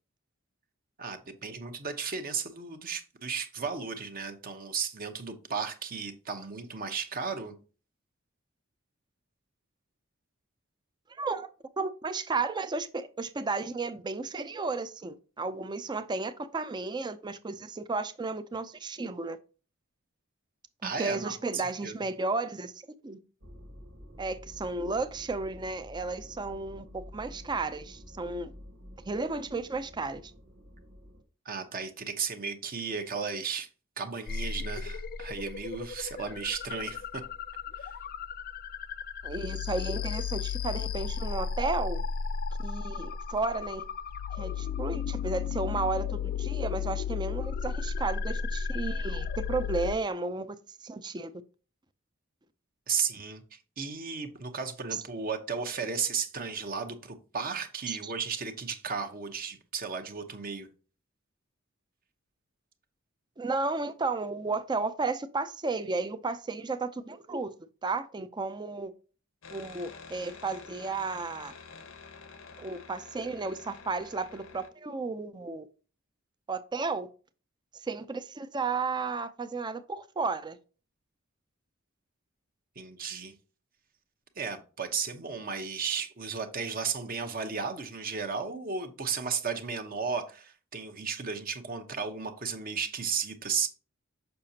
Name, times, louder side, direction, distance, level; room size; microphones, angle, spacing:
voice 1, 1.0-7.5 20.8-22.0 31.4-33.7 34.0-37.2 37.8-37.9 52.9-60.7 82.8-83.3 84.4-93.7, right 6 dB, 45° right, 0.9 m, -34 dB
voice 2, 11.1-11.5 11.8-19.4 20.8-23.2 24.2-28.5 29.0-30.2 39.2-42.1 42.6-43.8 44.4-50.5 50.8-51.3 57.9-58.1 63.4-67.5 67.8-68.9 69.5-71.5 72.6-75.7 76.5-77.1 77.8-80.6, right 3 dB, 20° right, 0.5 m, -33 dB
sound 1, 23.4-31.2, equal, 80° right, 1.7 m, -49 dB
sound 2, 34.3-49.9, left 6 dB, 45° left, 0.4 m, -34 dB
sound 3, 69.4-74.7, left 5 dB, 85° left, 0.9 m, -48 dB
6.7 x 5.7 x 2.8 m
head